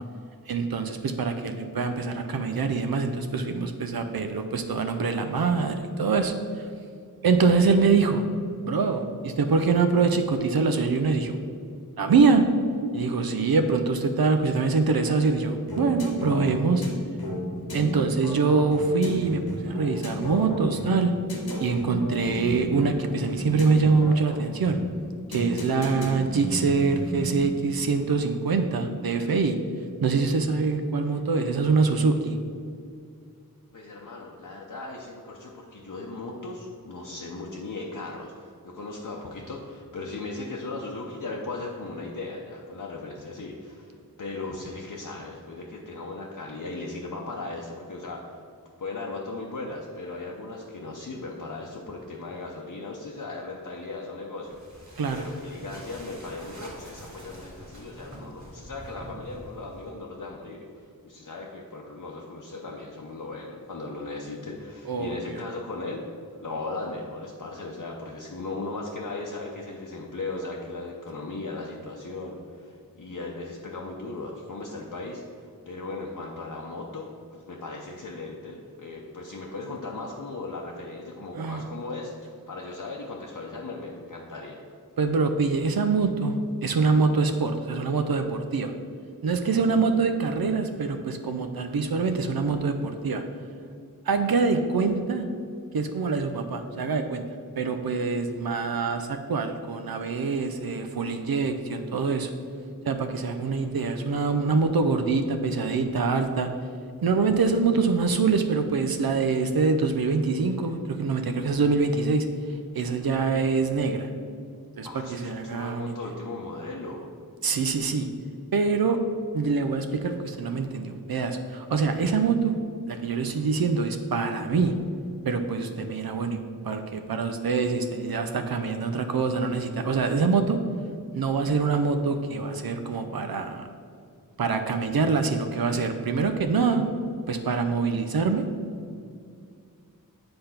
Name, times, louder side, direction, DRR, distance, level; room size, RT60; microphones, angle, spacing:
voice 1, 0.5-6.3 7.2-8.2 8.6-11.4 12.0-12.4 12.9-16.8 17.7-21.1 21.6-24.8 25.3-29.6 30.0-32.4 55.0-55.3 64.9-65.4 81.3-81.6 85.0-86.4 86.6-88.7 89.2-93.2 94.1-95.2 95.7-97.2 97.6-102.3 102.9-106.5 107.0-112.3 112.7-114.1 114.8-115.9 117.4-118.1 118.5-119.0 119.3-122.5 122.9-124.7 125.3-126.4 126.6-130.6 131.1-133.7 134.4-136.8 137.3-138.4, right 4 dB, 80° right, 7 dB, 0.5 m, -24 dB
Candle Faces, 15.7-27.5, equal, 90° left, 1.2 m, -33 dB
voice 2, 33.7-48.4 48.8-60.7 61.0-66.0 66.3-84.6 114.8-117.1, left 3 dB, 65° left, -2 dB, 0.7 m, -37 dB
sound 1, 54.4-60.0, right 1 dB, 50° right, 1.5 m, -45 dB
7.7 x 3.5 x 5.6 m, 2.3 s
wide cardioid pair, 50°, 35 cm